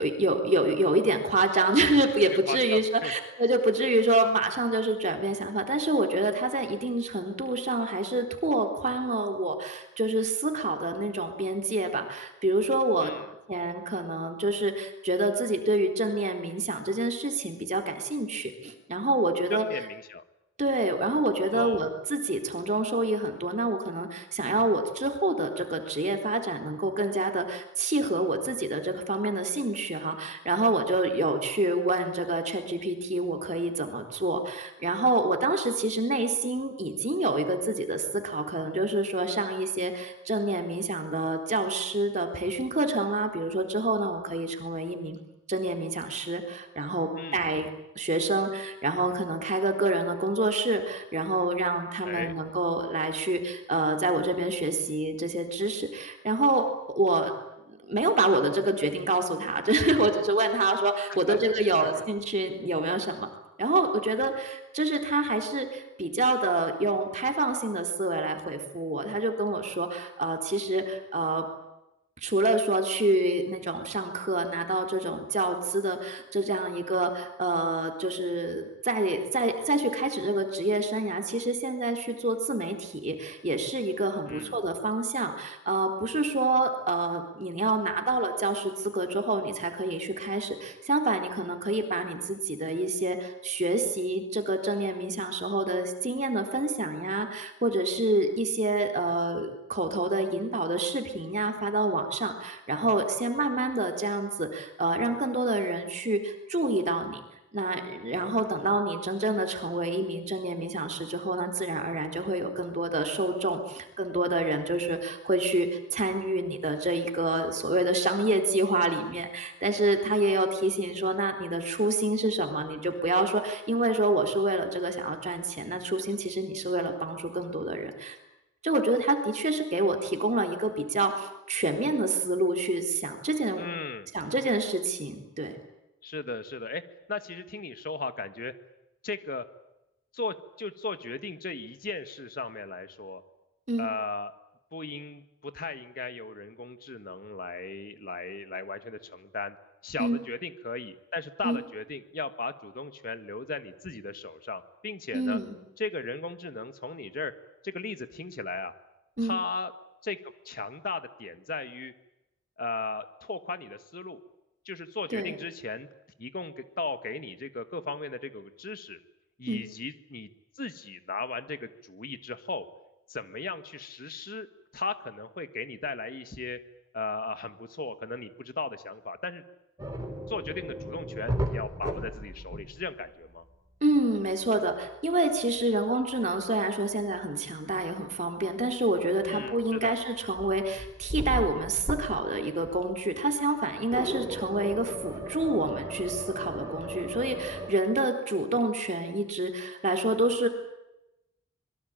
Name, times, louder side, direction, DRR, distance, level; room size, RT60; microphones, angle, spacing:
voice 1, 0.0-13.1 13.5-19.7 20.6-45.2 45.5-47.7 48.0-57.3 57.7-63.3 63.6-71.5 72.2-107.2 107.5-128.2 128.6-133.6 134.1-135.5 143.7-143.9 150.0-150.2 151.4-151.6 155.1-155.5 159.2-159.4 165.1-165.3 169.5-169.6 183.8-200.5, right 2 dB, 40° right, 5 dB, 3.9 m, -27 dB
voice 2, 2.2-3.1 13.0-13.2 19.5-20.2 21.5-21.9 47.1-47.4 52.0-52.3 61.1-61.4 61.9-62.0 84.2-84.6 133.6-134.1 136.0-136.8 137.1-138.5 139.0-139.4 140.1-143.2 143.8-144.3 144.7-149.5 149.8-155.4 155.8-157.3 157.6-158.7 159.2-159.7 160.0-160.2 160.4-161.9 162.6-164.2 164.6-165.9 166.2-169.0 169.4-170.3 170.6-172.7 173.1-174.5 174.7-176.6 176.9-179.4 180.3-183.4 189.2-189.9, left 3 dB, 50° left, 11 dB, 1.6 m, -36 dB
sound 1, 179.8-183.0 183.3-183.5 187.0-187.1 189.4-189.8 190.4-192.4 192.7-192.9 193.9-197.7, equal, 20° right, 3.6 m, -35 dB
25.5 x 23.0 x 9.0 m, 0.90 s
head